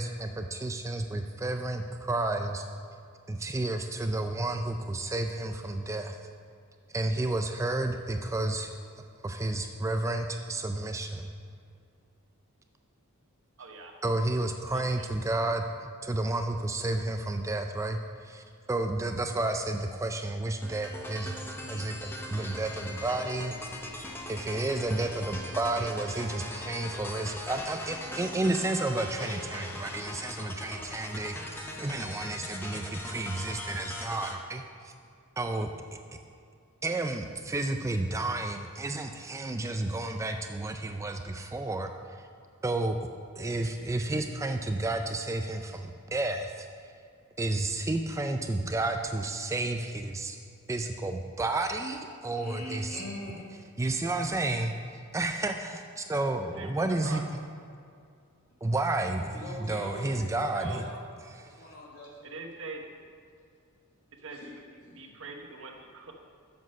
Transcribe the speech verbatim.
and petitions with fervent cries and tears to the one who could save him from death. And he was heard because of his reverent submission. So he was praying to God, to the one who could save him from death, right? So th that's why I said the question, which death is it? Is it the death of the body? If it is the death of the body, was he just praying for resurrection? In, in the sense of a Trinitarian, right? In the sense of a Trinitarian, they, even the one that believe he pre-existed as God, right? So him physically dying isn't him just going back to what he was before. So if if he's praying to God to save him from death, is he praying to God to save his physical body, or is you see what I'm saying? So what is he? Why though? He's God. It didn't say. It says he prayed to the one who could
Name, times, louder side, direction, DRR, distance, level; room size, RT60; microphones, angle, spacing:
voice 1, 0.0-2.6 3.3-6.2 6.9-8.7 9.2-11.3 14.0-15.6 16.0-18.0 18.2-23.5 24.3-34.9 35.4-35.7 36.8-41.9 42.6-43.1 43.4-46.7 47.4-50.4 50.7-53.0 53.8-57.2 58.6-60.8, right 2 dB, 15° right, 5 dB, 0.3 m, -31 dB
voice 2, 13.6-14.0 14.7-15.1 56.6-57.2 60.6-60.9 62.2-62.9 64.2-64.4 64.9-66.1, right 3 dB, 60° right, 3 dB, 1.0 m, -43 dB
sound 1, 20.6-34.3, left 1 dB, 10° left, 0.7 m, -40 dB
voice 3, 52.3-53.4 59.3-61.0 61.4-62.3 64.3-64.5 64.8-65.2, left 1 dB, 75° left, -4 dB, 2.1 m, -43 dB
7.3 x 6.0 x 6.4 m, 2.4 s
head